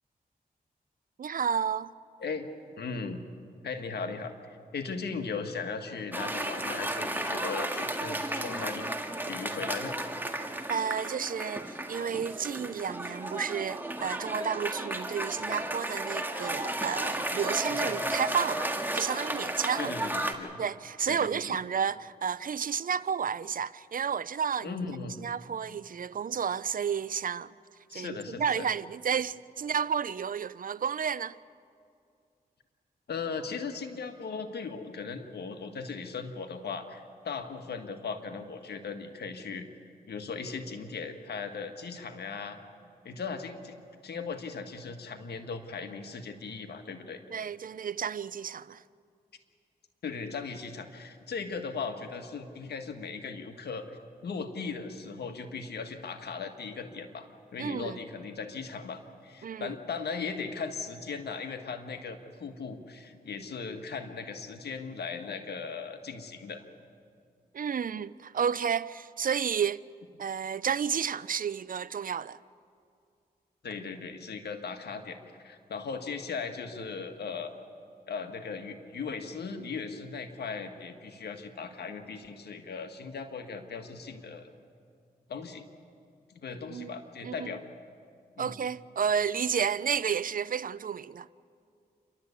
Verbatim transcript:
你好。哎，嗯，哎，你好，你好，哎，最近有想要去哪里玩吗？还是呃，就是从哪里旅游回来呢？呃，就是因为近两年不是呃中国大陆居民对于新加坡的那个呃旅游签证开放了嘛，就相当于免签了。嗯对，所以我就嗯想着呃可以去新加坡玩一下，因为我知道你在新加嗯，坡一直工作，所以想就是是的，是的，请教一下是的。你在新加坡旅游有什么攻略呢？呃，其实新加坡对我可能我我在这里生活的话，大部分的话，可能我觉得你可以去，比如说一些景点，它的机场呀，你知道新新新加坡机场其实常年都排名世界第一吧，对不对？对，就是那个樟宜机场嘛。对对，樟宜机场这个的话，我觉得是应该是每一个游客落地的时候就必须要去打卡的第一个点吧，因为你落地嗯肯定在机场嘛。但嗯。当然也得看时间呐，因为它那个瀑布也是看那个时间来那个进行的。嗯，OK，所以呃，樟宜机场是一个重要的。对对对，是一个打卡点。然后接下来就是呃呃那个鱼鱼尾狮，鱼尾狮那一块也必须要去打卡，因为毕竟是一个新加坡一个标志性的东西，不是东西吧，嗯嗯这代表。嗯，，OK，呃，理解，那个也是非常著名的。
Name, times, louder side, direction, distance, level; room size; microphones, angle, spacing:
voice 1, 1.2-1.9 10.7-19.9 20.6-24.8 25.2-27.5 27.9-31.4 47.3-48.8 57.6-58.0 59.4-59.7 67.5-69.8 70.2-72.4 86.7-86.9 87.2-87.5 88.4-91.3, right 7 dB, 55° right, 0.5 m, -31 dB
voice 2, 2.8-3.2 3.6-9.9 17.7-17.9 19.8-20.6 21.1-21.6 24.6-25.1 27.9-28.7 33.1-39.7 40.1-42.6 43.0-47.2 50.0-54.0 54.2-66.6 73.6-77.5 78.1-84.5 85.3-85.6 86.4-87.6 88.4-88.5, left 5 dB, 80° left, 1.6 m, -38 dB
Cheering / Applause, 6.1-20.3, right 1 dB, 10° right, 2.0 m, -33 dB
28.0 x 12.0 x 8.3 m
cardioid pair, 55°, 17 cm